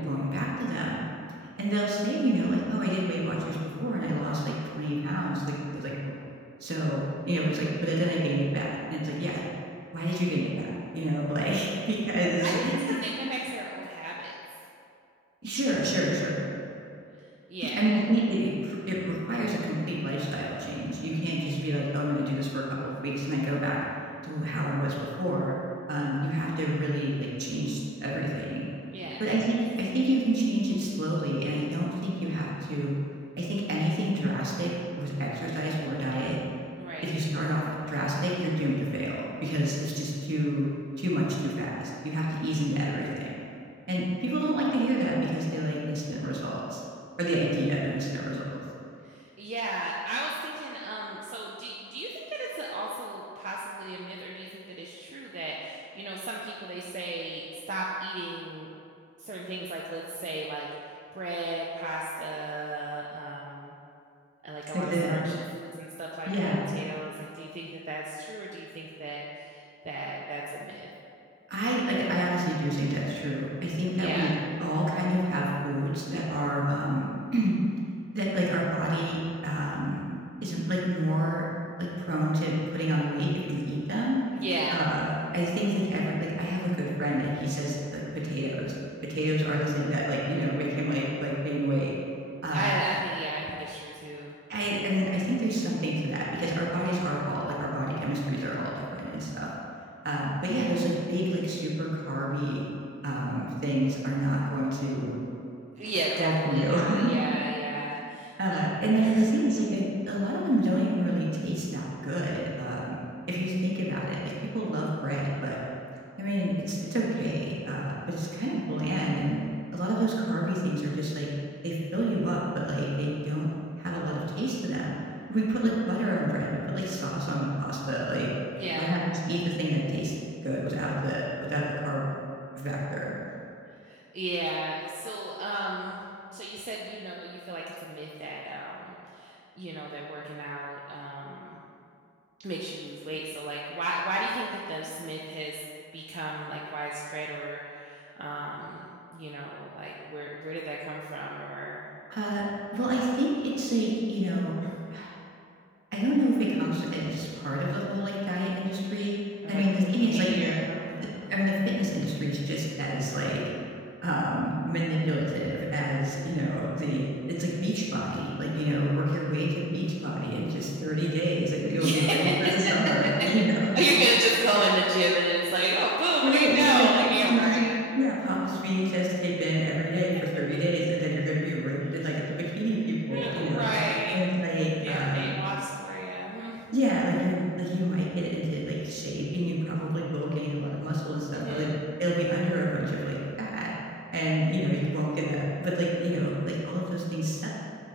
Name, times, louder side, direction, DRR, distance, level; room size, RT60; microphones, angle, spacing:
voice 1, 0.0-1.0 1.6-6.1 6.6-9.5 9.9-10.7 10.9-13.0 15.4-16.5 17.6-23.8 24.2-25.5 25.9-28.6 29.2-32.9 33.4-34.7 35.0-36.4 37.0-40.7 41.0-43.3 43.9-46.8 47.2-48.4 64.7-65.2 66.2-66.6 71.5-74.3 74.6-77.6 78.1-80.0 80.4-81.5 81.8-84.2 84.7-88.7 89.1-91.9 92.4-92.7 94.5-99.5 100.0-102.6 103.0-105.2 106.2-107.1 108.4-113.0 113.3-114.2 114.5-115.6 116.2-119.4 119.7-121.3 121.6-123.5 123.8-124.9 125.3-128.3 128.8-130.1 130.4-131.2 131.5-132.1 132.5-133.1 152.1-152.4 152.7-154.5 154.9-155.1 155.9-159.2 159.5-160.6 161.0-163.4 164.0-173.6 176.2-176.9 177.3-177.6 178.0-183.8 184.1-185.4 186.7-191.7 192.0-193.7 194.1-197.5, right 1 dB, 55° right, -4 dB, 1.4 m, -28 dB
voice 2, 12.4-14.3 17.5-18.0 28.9-29.2 36.8-37.1 49.1-58.7 59.2-63.7 64.4-70.9 74.0-74.3 84.3-84.8 92.5-94.3 105.8-108.4 109.0-109.3 128.5-128.9 133.8-136.0 136.3-141.6 142.4-145.6 145.9-151.9 159.4-161.3 171.6-172.7 173.7-177.7 183.1-184.4 184.8-186.6 191.3-191.7, right 1 dB, 40° right, -2 dB, 0.5 m, -32 dB
9.2 x 3.9 x 4.5 m, 2.5 s
head